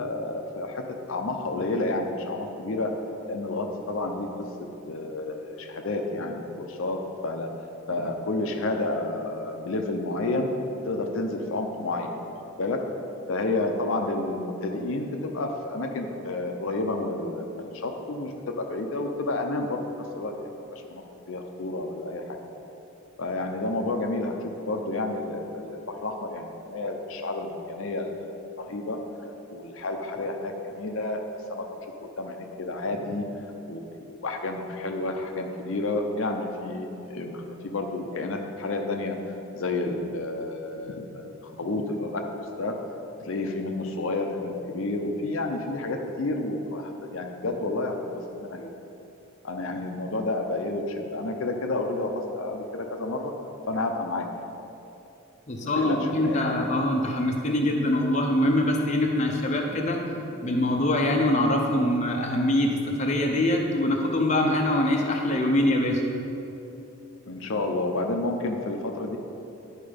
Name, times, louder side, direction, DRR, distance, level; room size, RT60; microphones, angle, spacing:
voice 1, 0.0-2.9 3.3-4.3 4.9-7.0 7.2-7.5 7.9-10.5 10.9-12.2 12.6-12.8 13.3-19.8 20.1-21.0 21.3-22.2 23.2-24.3 24.7-28.3 28.6-29.0 29.5-31.2 31.5-31.7 32.0-33.3 33.7-33.8 34.1-42.7 43.2-48.1 48.4-48.7 49.4-53.3 53.7-54.4 55.6-56.7 59.7-59.8 60.4-60.5 67.3-69.2, left 2 dB, 70° left, 3 dB, 0.6 m, -30 dB
voice 2, 55.5-60.0 60.4-66.0, left 1 dB, 35° left, 1 dB, 0.7 m, -24 dB
10.5 x 4.5 x 5.1 m, 2.9 s
head